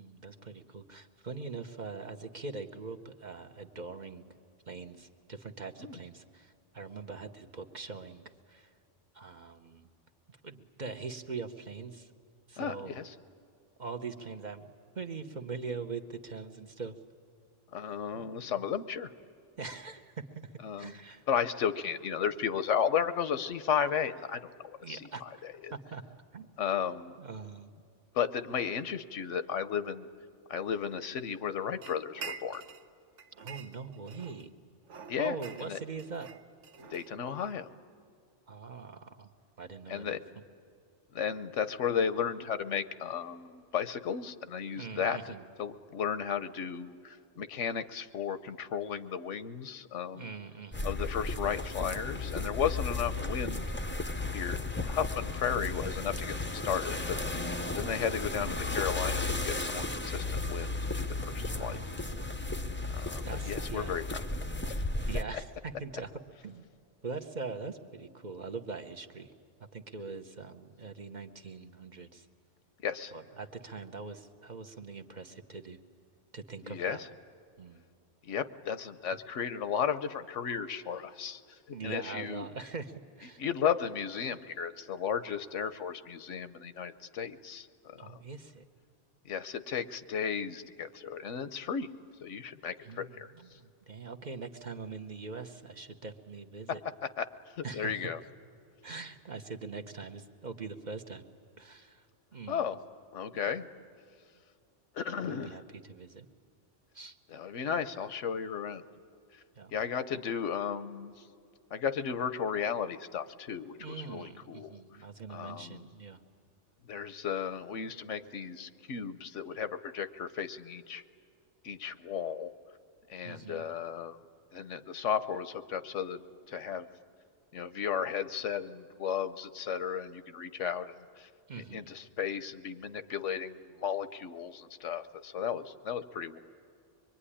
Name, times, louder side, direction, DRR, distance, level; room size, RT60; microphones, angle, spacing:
voice 1, 0.0-4.2 4.7-8.7 9.1-9.9 10.3-12.1 12.5-13.0 13.8-14.7 14.9-16.9 18.1-18.3 19.6-20.5 20.8-21.3 24.8-25.4 25.9-26.0 26.3-26.5 27.2-27.7 33.4-34.5 35.1-36.3 38.5-39.3 39.6-40.2 44.8-45.5 50.1-51.0 53.1-53.4 56.9-57.1 61.3-62.4 63.0-64.1 65.1-66.7 67.0-69.3 69.6-72.3 73.1-75.8 76.3-77.0 77.6-77.8 79.0-79.2 81.7-83.4 88.0-88.6 92.8-96.8 97.6-98.1 98.8-101.3 101.6-102.1 102.3-102.7 103.3-103.4 105.2-106.2 106.9-107.2 109.5-109.7 113.8-116.2 123.2-123.6 131.5-131.9, right 4 dB, 40° right, 6 dB, 1.0 m, -43 dB
voice 2, 12.6-13.1 17.7-19.1 20.6-20.9 21.3-24.5 24.9-25.1 25.6-25.7 26.6-27.2 28.1-30.1 30.5-32.6 35.1-35.4 35.7-35.8 36.8-37.7 39.9-40.2 41.1-50.3 50.8-53.7 54.3-57.2 57.7-61.1 61.3-61.8 62.9-64.2 64.7-64.8 72.8-73.1 76.6-77.1 78.2-81.4 81.7-82.5 83.4-88.1 89.3-91.9 92.2-93.3 97.2-97.3 97.6-98.2 102.5-102.8 103.1-103.7 104.9-105.6 107.3-108.8 109.7-111.1 111.7-114.7 115.3-115.8 116.9-121.0 121.6-122.5 123.1-124.2 124.5-126.2 126.5-126.9 127.5-131.3 131.7-136.4, left 7 dB, 80° left, 13 dB, 1.2 m, -34 dB
sound 1, 31.8-32.9 33.2-34.5 34.9-37.6, right 6 dB, 75° right, 1.2 m, -46 dB
sound 2, 50.7-65.2, left 2 dB, 15° left, 0.6 m, -34 dB
24.5 x 23.0 x 10.0 m, 2.3 s
omnidirectional pair, 1.2 m